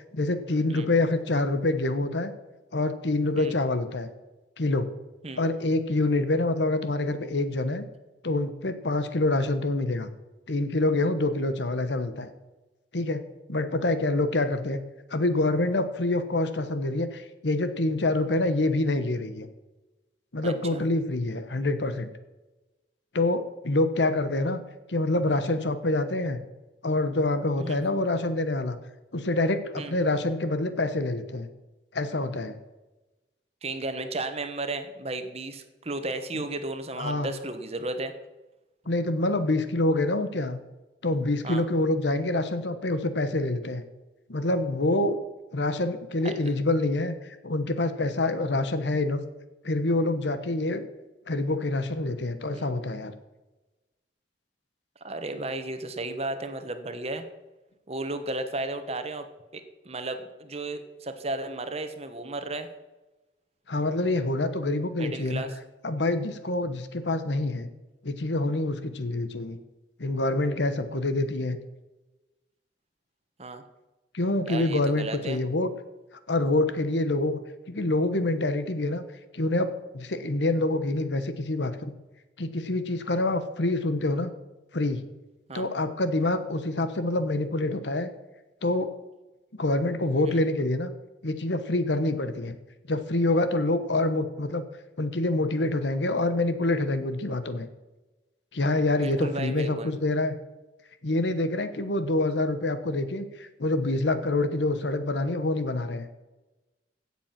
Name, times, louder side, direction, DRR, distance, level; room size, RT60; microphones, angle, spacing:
voice 1, 0.1-2.3 2.7-4.1 4.6-4.9 5.4-7.8 8.2-10.1 10.5-12.3 12.9-13.2 13.5-14.8 15.1-19.5 20.3-22.1 23.1-24.6 24.9-26.4 26.8-28.8 29.1-31.5 31.9-32.6 36.4-36.5 37.0-37.3 38.9-40.6 41.0-43.8 44.3-45.2 45.5-49.2 49.6-50.8 51.3-53.1 63.7-65.4 65.8-67.7 68.0-69.6 70.0-71.6 74.1-75.7 76.3-77.4 77.7-79.0 79.3-79.7 79.9-81.9 82.4-84.3 84.7-85.0 85.5-88.1 88.6-88.9 89.5-90.9 91.2-92.6 92.9-94.6 95.0-97.7 98.5-100.4 101.0-106.1, left 2 dB, 80° left, 11 dB, 1.1 m, -26 dB
voice 2, 20.4-20.9 27.6-27.7 29.8-29.9 33.6-38.1 41.4-41.7 46.2-46.5 52.5-52.7 55.0-57.2 57.9-59.3 59.5-62.7 65.0-65.6 73.4-73.6 74.5-75.4 85.5-85.7 90.2-90.4 99.0-100.0, right 2 dB, 35° right, 8 dB, 1.2 m, -34 dB
16.5 x 7.4 x 5.9 m, 1.1 s
head